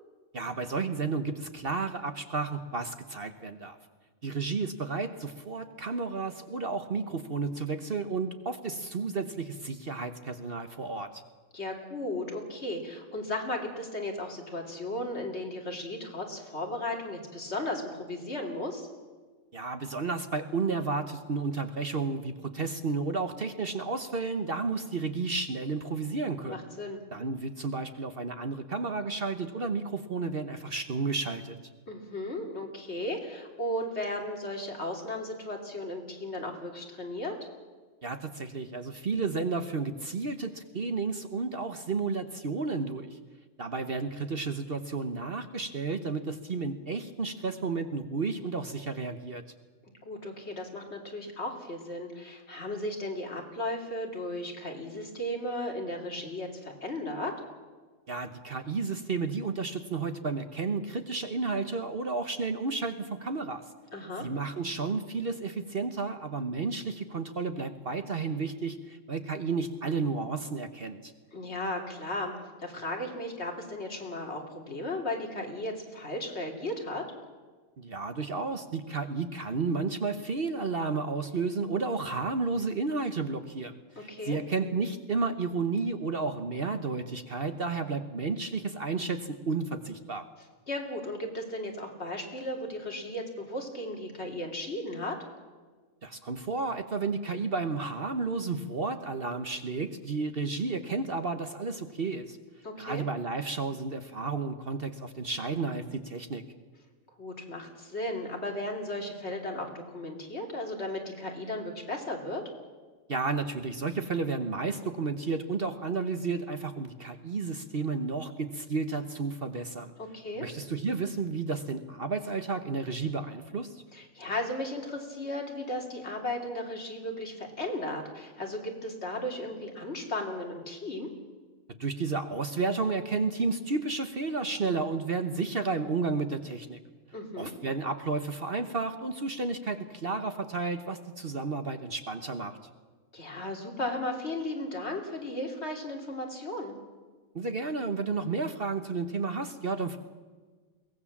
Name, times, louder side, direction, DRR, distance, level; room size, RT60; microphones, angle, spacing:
voice 1, 0.3-3.8 4.2-11.2 19.5-26.6 27.1-31.6 38.0-43.2 43.6-49.4 58.1-63.6 64.2-71.1 77.8-90.3 96.0-102.4 102.8-106.4 113.1-119.9 120.4-123.8 131.7-136.8 137.4-142.6 147.3-150.0, right 4 dB, 45° right, 9 dB, 1.2 m, -32 dB
voice 2, 11.5-18.9 26.5-27.0 31.9-37.4 50.0-57.3 63.9-64.3 71.3-72.3 72.6-77.0 84.0-84.4 90.7-95.2 102.6-103.0 107.2-112.4 120.1-120.4 123.9-131.1 137.1-137.5 143.1-146.7, left 1 dB, 50° left, 2 dB, 3.2 m, -35 dB
22.5 x 18.0 x 7.3 m, 1.4 s
omnidirectional pair, 1.4 m